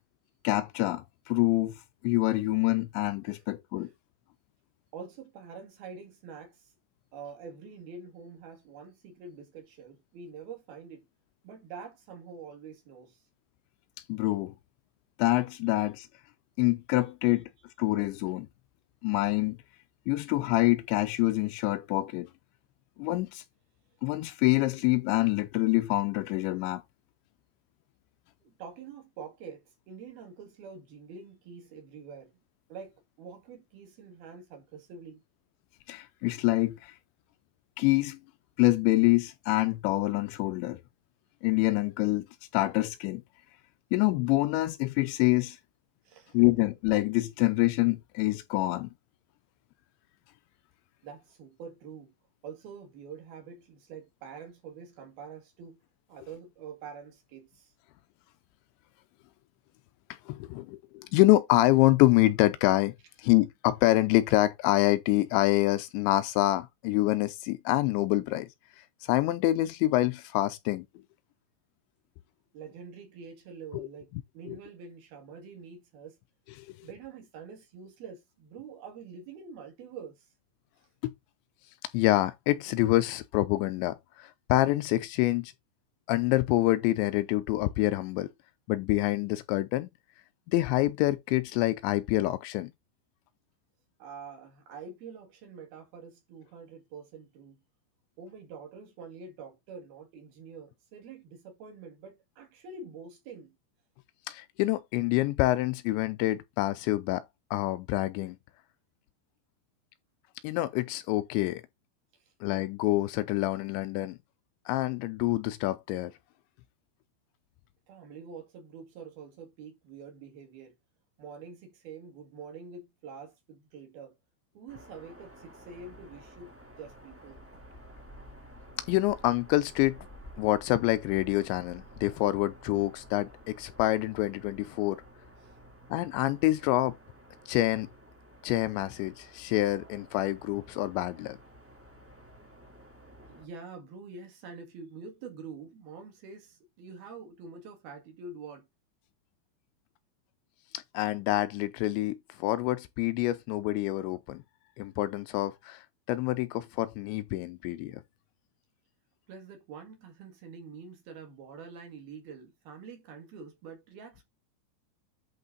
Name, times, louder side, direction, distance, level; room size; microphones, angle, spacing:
voice 1, 0.4-3.9 14.1-14.5 15.2-16.1 16.6-17.5 17.8-18.5 19.0-19.6 20.1-22.3 23.0-23.4 24.0-26.8 35.9-37.0 37.8-38.2 38.6-40.8 41.4-42.3 42.5-43.2 43.9-45.6 46.3-48.9 60.3-62.9 63.2-68.5 69.0-70.9 73.7-73.9 74.5-74.6 76.6-76.7 81.0-81.1 81.9-85.5 86.1-88.3 88.7-89.9 90.5-92.7 104.3-107.2 107.5-108.4 110.4-111.6 112.4-114.2 114.7-116.1 128.9-130.0 130.4-135.0 135.9-137.0 137.5-137.9 138.4-141.4 150.7-154.4 154.8-158.0, left 17 dB, 80° left, 2.7 m, -26 dB
voice 2, 4.9-6.7 7.1-11.1 11.4-13.3 28.4-32.3 32.7-35.2 46.1-46.4 51.0-52.1 52.4-55.8 56.1-57.7 72.5-76.2 76.8-80.3 94.0-97.6 98.2-103.6 112.1-112.3 117.9-120.8 121.2-124.2 124.6-127.4 135.4-135.6 143.3-148.7 159.3-164.2, right 5 dB, 60° right, 3.5 m, -46 dB
sound 1, 124.7-143.5, equal, 15° right, 0.4 m, -52 dB
10.5 x 4.3 x 4.0 m
omnidirectional pair, 5.5 m